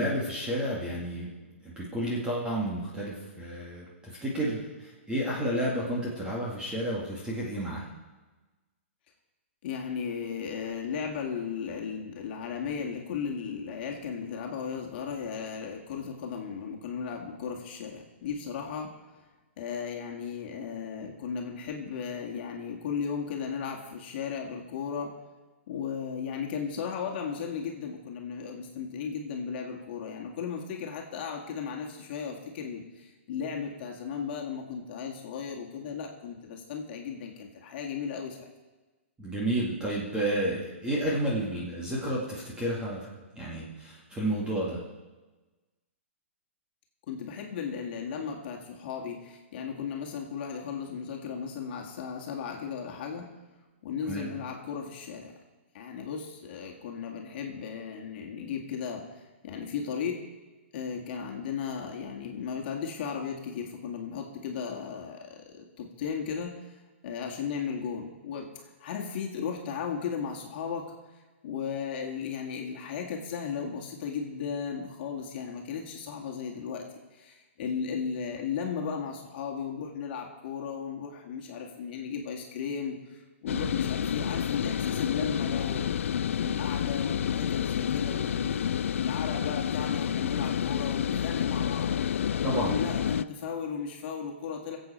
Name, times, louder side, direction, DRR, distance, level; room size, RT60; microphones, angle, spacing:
voice 1, 0.0-1.3 1.6-7.9 39.2-43.1 43.4-44.8 54.0-54.2 92.4-92.8, right 1 dB, 10° right, -5 dB, 2.4 m, -31 dB
voice 2, 9.6-18.9 19.6-25.1 25.7-38.5 47.1-53.3 53.8-55.3 55.7-60.2 60.7-66.5 67.0-68.5 68.8-70.9 71.4-76.8 77.1-85.9 86.4-94.8, left 6 dB, 50° left, 0 dB, 1.9 m, -35 dB
sound 1, 83.5-93.3, left 8 dB, 80° left, 0.4 m, -29 dB
23.0 x 8.1 x 4.5 m, 1.2 s
hypercardioid pair, 140°, 7 cm